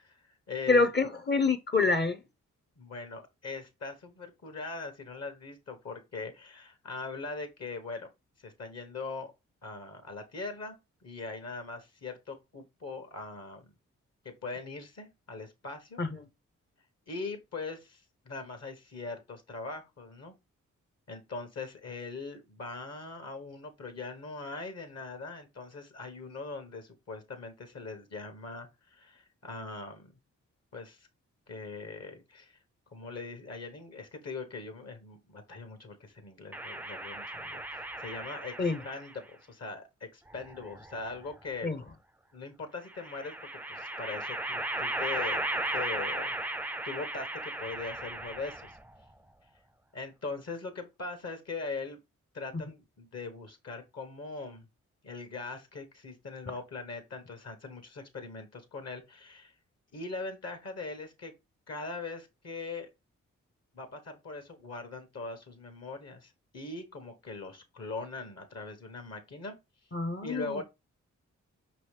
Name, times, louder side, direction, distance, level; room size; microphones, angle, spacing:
voice 1, 0.0-0.8 2.8-8.1 8.4-9.3 9.6-10.8 11.0-13.7 14.2-16.0 17.1-20.3 21.1-30.1 30.7-31.1 31.5-32.6 32.9-41.7 42.3-46.3 46.8-48.8 49.9-52.0 52.3-54.7 55.0-59.5 59.9-61.3 61.7-62.9 63.7-69.5 70.2-70.6, left 3 dB, 55° left, 1.1 m, -41 dB
voice 2, 0.7-2.2 16.0-16.1 38.6-38.8 41.6-41.8 69.9-70.6, left 3 dB, 35° left, 0.6 m, -26 dB
sound 1, 36.5-39.2 40.3-41.3 42.9-48.9, right 1 dB, 5° right, 0.4 m, -36 dB
5.1 x 3.0 x 3.2 m
supercardioid pair, 45°, 31 cm